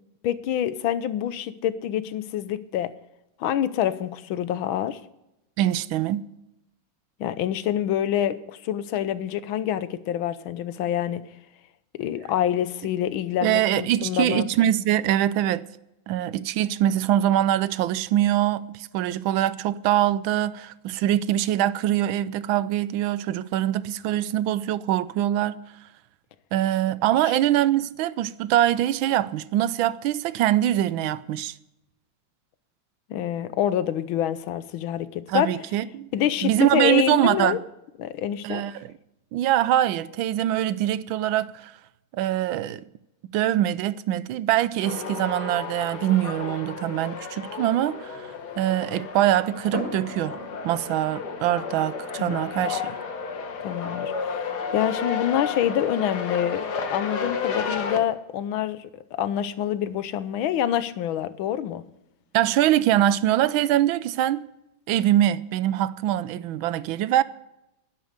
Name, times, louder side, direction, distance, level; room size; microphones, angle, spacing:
voice 1, 0.2-2.9 3.4-5.0 7.2-11.2 12.0-14.5 27.3-27.4 33.1-35.5 36.1-37.6 38.0-38.6 52.2-52.7 53.6-56.6 56.9-61.8, left 10 dB, 90° left, 1.6 m, -26 dB
voice 2, 5.6-6.3 13.4-15.6 16.1-25.6 26.5-31.5 35.3-36.1 36.4-37.6 38.4-38.9 39.3-41.7 42.1-42.9 43.3-50.4 50.6-53.0 62.3-64.5 64.9-67.2, right 12 dB, 85° right, 1.4 m, -23 dB
sound 1, 44.8-58.0, left 5 dB, 60° left, 1.7 m, -32 dB
sound 2, 49.7-63.2, right 1 dB, 40° right, 2.7 m, -44 dB
11.5 x 11.0 x 6.6 m
omnidirectional pair, 2.1 m